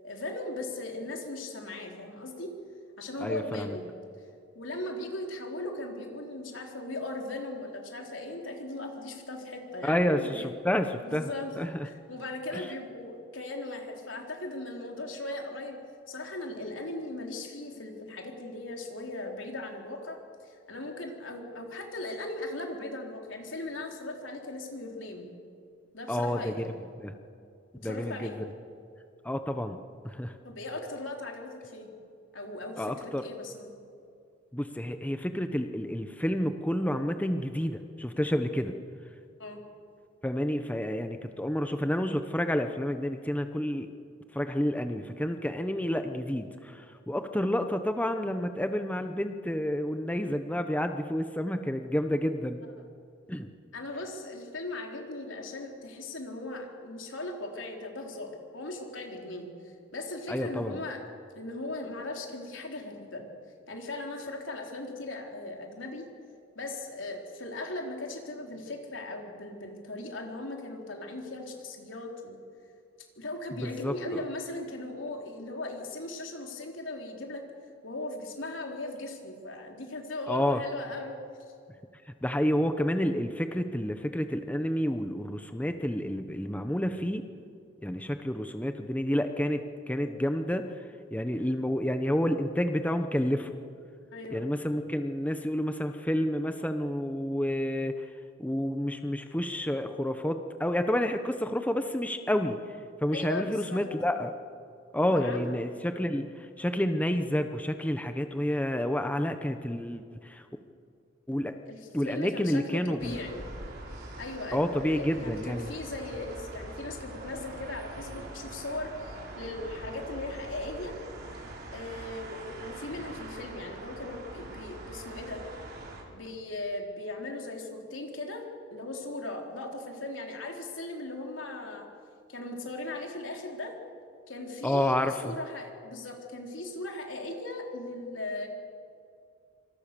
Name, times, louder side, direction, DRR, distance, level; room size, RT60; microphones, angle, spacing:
voice 1, 0.0-2.5 3.0-3.9 4.5-10.5 11.0-11.5 11.8-15.8 16.1-25.3 25.9-26.7 27.7-28.3 30.4-31.9 32.3-33.8 39.4-39.6 53.7-61.0 61.4-63.2 63.7-66.0 66.6-72.4 73.2-77.4 77.8-81.2 94.1-94.5 103.1-103.8 105.1-105.7 111.7-113.5 114.2-121.0 121.7-125.4 126.1-128.4 128.7-131.9 132.3-133.7 134.3-138.5, left 2 dB, 75° left, 2 dB, 4.0 m, -38 dB
voice 2, 3.2-3.8 9.8-11.3 11.6-11.9 26.1-26.6 27.0-27.1 27.8-28.3 29.2-29.8 30.0-30.3 32.8-33.3 34.5-38.7 40.2-43.9 44.3-52.6 53.3-53.5 60.3-60.8 73.6-74.2 80.3-80.6 82.2-87.2 87.8-90.7 91.1-93.5 94.3-98.0 98.4-102.6 103.0-104.3 104.9-110.4 111.3-111.5 111.9-113.2 114.5-115.7 134.6-135.4, equal, 10° left, 7 dB, 1.0 m, -29 dB
sound 1, 113.0-126.0, right 1 dB, 55° right, 4.7 m, -43 dB
26.0 x 25.5 x 7.0 m, 2.4 s
head